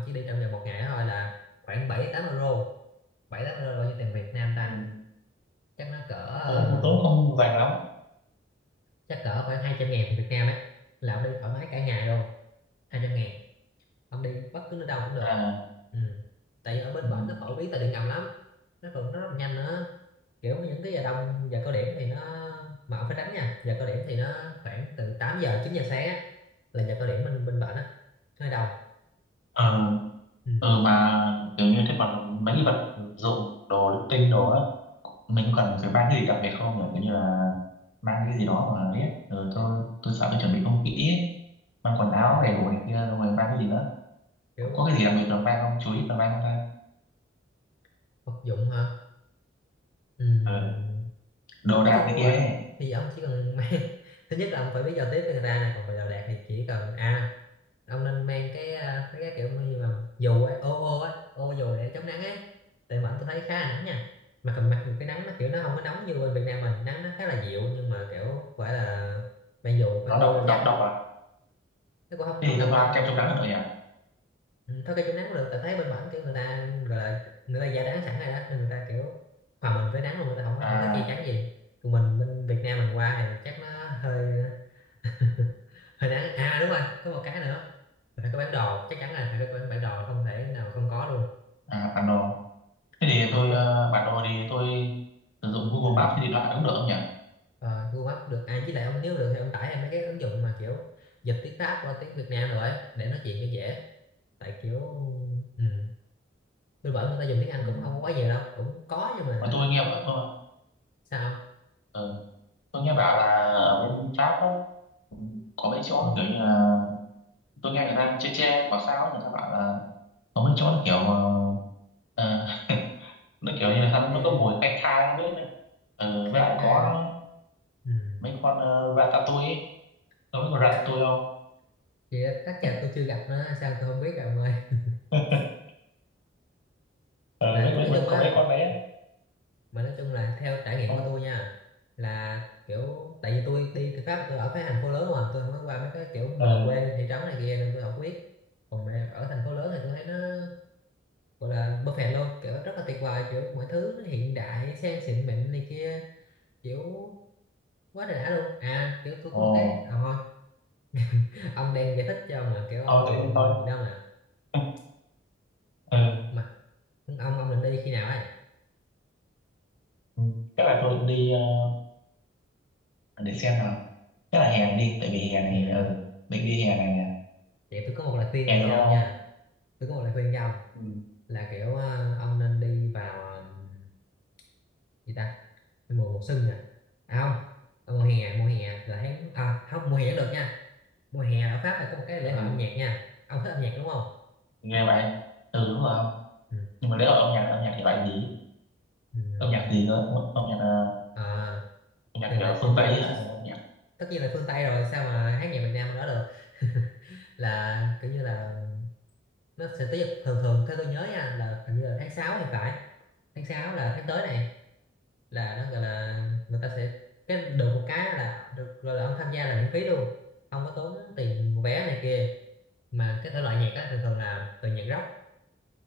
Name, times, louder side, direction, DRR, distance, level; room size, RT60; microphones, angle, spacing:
voice 1, 0.0-1.3 1.6-2.7 3.3-4.8 5.8-7.0 9.1-10.6 11.0-12.3 12.9-13.4 14.1-15.3 15.9-16.2 16.6-18.3 18.8-19.9 20.4-26.2 26.7-27.9 28.4-28.7 30.5-30.6 35.7-35.9 42.1-42.6 44.6-44.8 48.3-49.0 50.2-51.1 52.0-57.3 57.9-62.4 62.9-64.0 64.4-69.3 69.6-70.6 72.1-73.5 74.7-77.2 77.5-79.1 79.6-81.5 81.8-87.6 88.2-91.3 93.3-93.6 95.9-96.1 97.6-103.8 104.4-105.9 106.8-110.1 111.1-111.4 116.0-116.2 124.1-124.5 126.3-127.0 127.8-128.3 130.7-130.8 132.1-135.0 137.5-138.3 139.7-141.5 142.0-148.1 148.7-150.5 151.4-156.0 156.6-157.1 157.9-160.3 160.9-164.0 166.3-166.5 167.1-168.3 175.5-175.9 177.7-179.1 179.8-180.6 181.3-183.9 185.1-185.3 185.9-186.6 187.1-187.4 187.9-190.5 191.1-193.0 193.3-194.1 196.5-196.7 199.1-199.7 201.2-201.6 202.3-203.0 204.0-208.9 209.6-212.8 213.4-214.5 215.3-217.0 217.3-220.1 220.5-222.3 222.9-225.1, left 2 dB, 50° left, 2 dB, 0.3 m, -29 dB
voice 2, 6.5-7.8 15.2-15.6 17.0-17.4 29.6-30.0 30.6-34.6 35.3-37.6 38.0-41.2 41.8-43.9 44.7-46.6 50.5-50.7 51.6-52.5 70.1-70.9 72.4-73.7 80.6-81.1 91.7-92.4 93.0-94.9 95.4-97.0 107.6-107.9 109.4-110.3 111.9-112.2 112.7-114.6 115.2-117.0 117.6-119.8 120.4-121.6 122.2-123.1 123.4-125.5 126.0-127.1 128.2-129.6 130.3-131.2 135.1-135.4 137.4-138.7 140.9-141.0 146.4-146.7 159.3-159.8 162.9-163.5 164.5-164.6 165.9-166.2 170.2-171.7 173.2-173.8 174.3-176.0 176.3-177.1 178.5-179.0 180.8-181.0 192.3-192.5 194.6-195.1 195.5-196.1 196.8-198.3 199.4-200.9 202.1-203.6, left 2 dB, 80° left, 3 dB, 0.8 m, -24 dB
4.0 x 3.8 x 3.1 m, 0.79 s
head